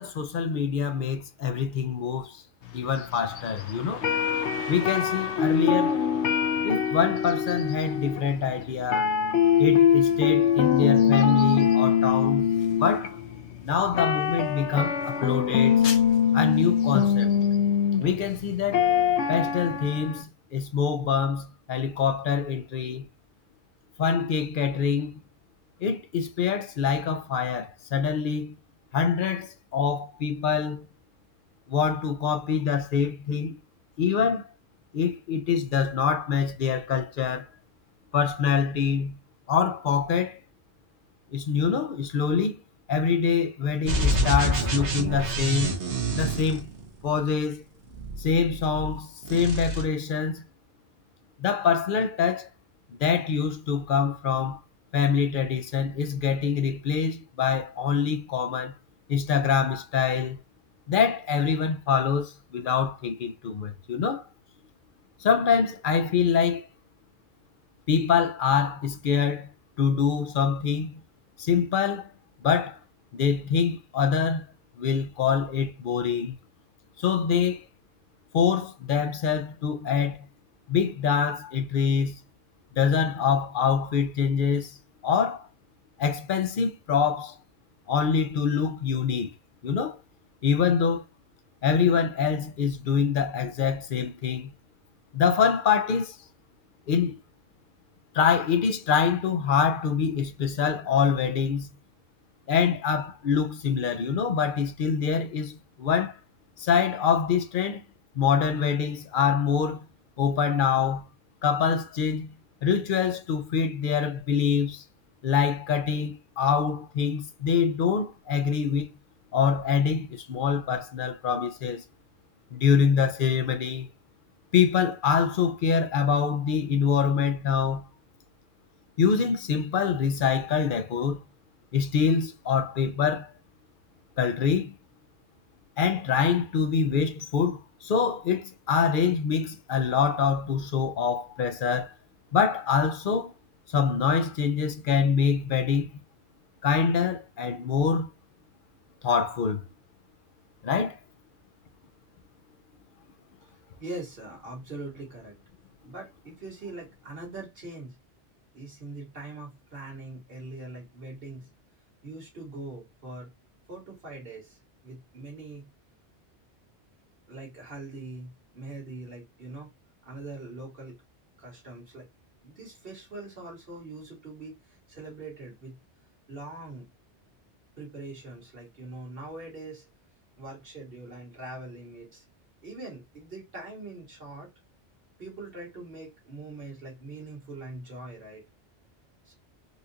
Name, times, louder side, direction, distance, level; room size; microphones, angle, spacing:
voice 1, 0.0-2.4 2.7-4.0 4.7-6.0 6.6-9.1 9.6-12.5 12.8-13.1 13.6-15.8 16.3-17.3 18.0-18.8 19.3-23.1 24.0-25.2 25.8-28.6 28.9-30.9 31.7-33.6 34.0-34.5 34.9-37.5 38.1-39.2 39.5-40.4 41.3-42.6 42.9-45.7 46.1-46.7 47.0-47.6 48.2-50.4 51.4-52.5 53.0-54.6 54.9-58.7 59.1-60.4 60.9-64.2 65.2-66.7 67.9-69.5 69.8-71.0 71.4-72.1 72.4-72.8 73.1-74.4 74.8-76.4 77.0-77.6 78.3-80.3 80.7-82.2 82.7-84.8 85.0-85.4 86.0-87.3 87.9-89.3 89.6-90.0 90.4-91.0 91.6-94.5 95.1-96.2 96.9-97.2 98.1-101.7 102.5-105.5 105.8-106.2 106.6-107.8 108.2-109.9 110.2-111.1 111.4-114.8 115.2-118.9 119.3-121.8 122.5-123.9 124.5-127.9 129.0-131.2 131.7-133.3 134.2-134.7 135.8-141.9 142.3-143.3 143.7-145.9 146.6-148.1 149.0-149.6 150.6-151.0, left 6 dB, 55° left, 0.7 m, -25 dB
sound 1, 2.8-20.2, left 8 dB, 85° left, 1.0 m, -23 dB
Rbreak-gran, 43.9-47.2 47.9-49.0 49.2-49.8, right 1 dB, 75° right, 1.3 m, -27 dB
voice 2, 153.8-155.4 155.8-158.0 158.5-161.5 162.0-163.3 163.7-164.6 164.8-165.7 167.3-169.7 170.0-171.0 171.4-172.1 172.4-175.8 176.3-176.9 177.8-179.9 180.4-182.2 182.6-184.5 185.2-188.4 189.3-189.4, right 2 dB, 55° right, 1.9 m, -42 dB
4.2 x 2.4 x 2.8 m
omnidirectional pair, 1.2 m